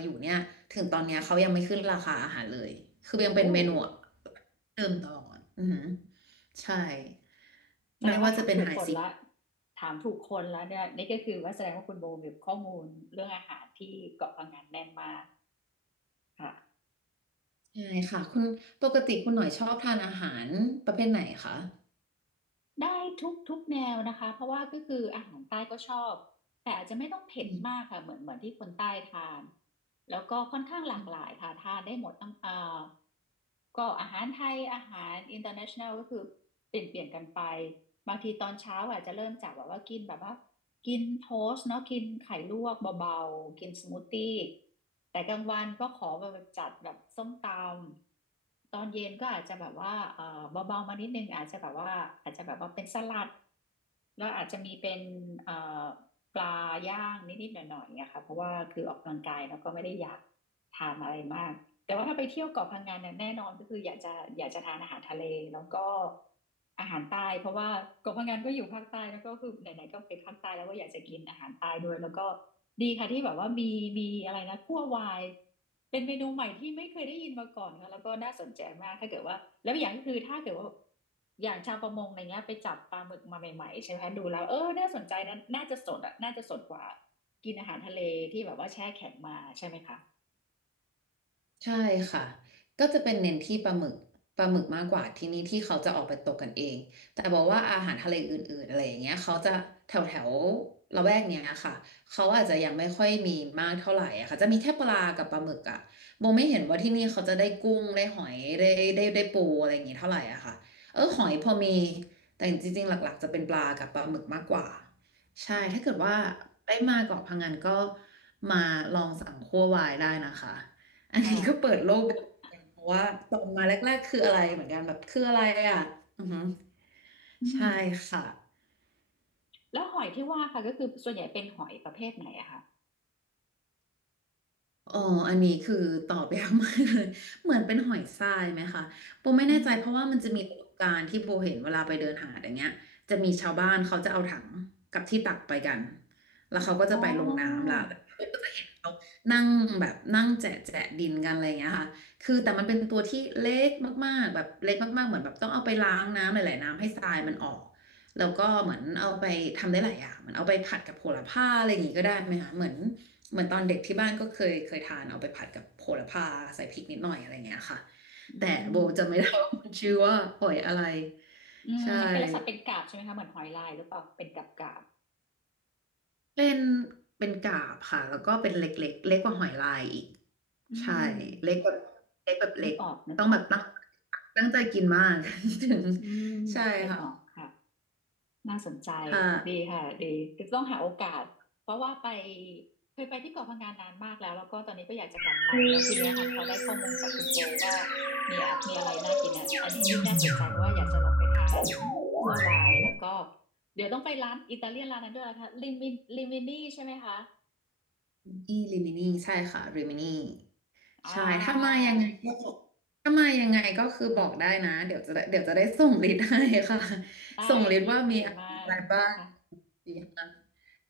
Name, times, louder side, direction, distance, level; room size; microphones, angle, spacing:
voice 1, 0.0-3.9 4.8-6.0 6.6-7.1 8.0-8.8 17.7-21.7 27.4-27.6 30.9-31.0 91.6-92.3 92.8-94.0 94.4-112.1 112.4-114.8 115.4-116.4 116.7-117.9 118.4-120.7 121.1-122.2 122.8-125.9 126.2-126.6 127.6-128.3 134.9-142.7 143.1-144.7 144.9-146.0 146.5-147.9 148.2-157.6 158.2-163.0 163.3-171.1 171.4-171.5 171.9-172.4 176.4-176.9 177.2-180.0 180.8-181.9 182.3-182.7 183.2-183.7 184.4-186.0 186.5-187.1 189.1-189.4 208.3-210.4 211.1-212.5 213.0-219.2 219.9-220.3, right 2 dB, 50° right, 1.7 m, -28 dB
voice 2, 3.4-3.8 8.0-9.2 9.8-15.2 16.4-16.6 22.8-26.2 26.7-29.5 30.1-32.9 33.7-36.3 36.7-37.7 38.1-40.4 40.8-44.5 45.1-47.9 48.7-53.3 54.2-55.9 56.3-60.2 60.7-61.6 61.9-66.1 66.8-72.4 72.8-75.3 75.9-80.7 81.4-87.0 87.4-90.0 115.5-115.8 121.2-121.5 127.4-127.9 129.7-132.6 139.5-139.7 146.9-148.0 168.3-168.9 171.6-174.8 180.7-181.4 182.6-183.4 186.0-187.5 188.4-191.3 191.7-192.6 193.0-197.9 198.3-201.7 202.2-203.3 203.8-207.3 211.0-212.0 217.4-218.8 219.2-219.3, left 2 dB, 30° left, 1.4 m, -36 dB
sound 1, 195.2-202.9, equal, 10° left, 4.2 m, -27 dB
9.4 x 9.1 x 8.5 m
head